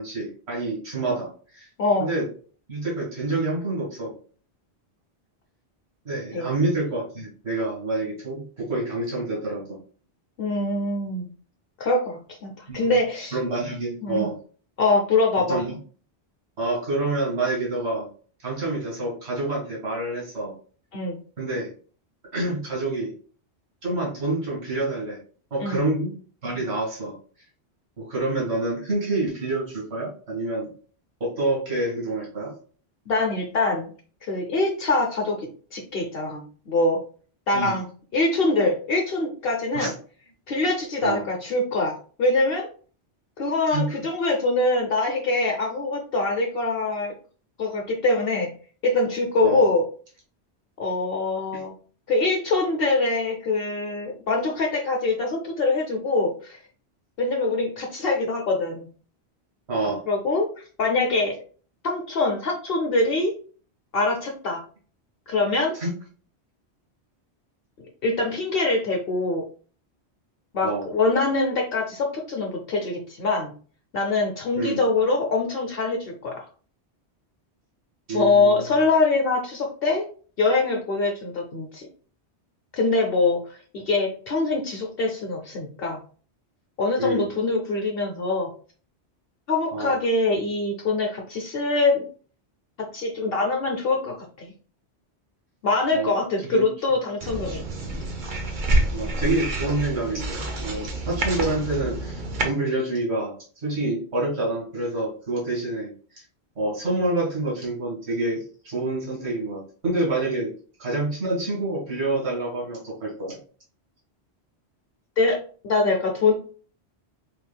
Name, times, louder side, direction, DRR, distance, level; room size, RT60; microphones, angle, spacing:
voice 1, 0.0-1.7 2.0-2.3 2.7-4.1 6.0-9.8 12.7-12.9 13.3-14.3 15.5-15.8 16.6-18.1 18.4-20.5 21.4-21.7 22.3-23.1 23.8-25.2 25.5-26.1 26.4-27.2 28.0-30.7 31.2-32.5 37.5-37.8 39.7-39.9 41.0-41.2 43.7-43.9 49.4-49.6 51.5-51.6 59.7-60.0 65.7-65.9 70.6-70.8 74.5-74.9 78.1-78.7 87.0-87.3 89.7-90.0 95.9-96.1 96.4-96.6 98.9-106.2 106.6-110.5 110.8-113.4, right 2 dB, 70° right, -4 dB, 2.1 m, -27 dB
voice 2, 10.4-11.2 11.8-13.4 14.0-14.3 14.8-15.6 20.9-21.2 25.6-25.8 33.1-33.9 34.3-37.0 37.5-37.9 38.1-39.9 40.5-42.7 43.4-47.1 47.6-48.5 48.8-49.8 50.8-51.7 52.1-56.6 57.2-58.9 60.1-60.5 60.8-61.3 61.8-63.3 63.9-64.6 65.3-65.7 68.0-69.4 70.5-73.5 73.9-76.5 78.1-80.0 80.4-81.9 82.7-83.4 83.7-86.0 86.8-88.5 89.5-92.1 92.8-94.5 95.6-97.6 97.9-98.0 115.2-115.4 115.6-116.3, left 3 dB, 60° left, 1 dB, 0.9 m, -24 dB
Floor Tile Scraping Concrete, 97.2-102.5, right 1 dB, 50° right, 0.9 m, -27 dB
4.3 x 4.0 x 2.2 m, 0.41 s
omnidirectional pair, 1.1 m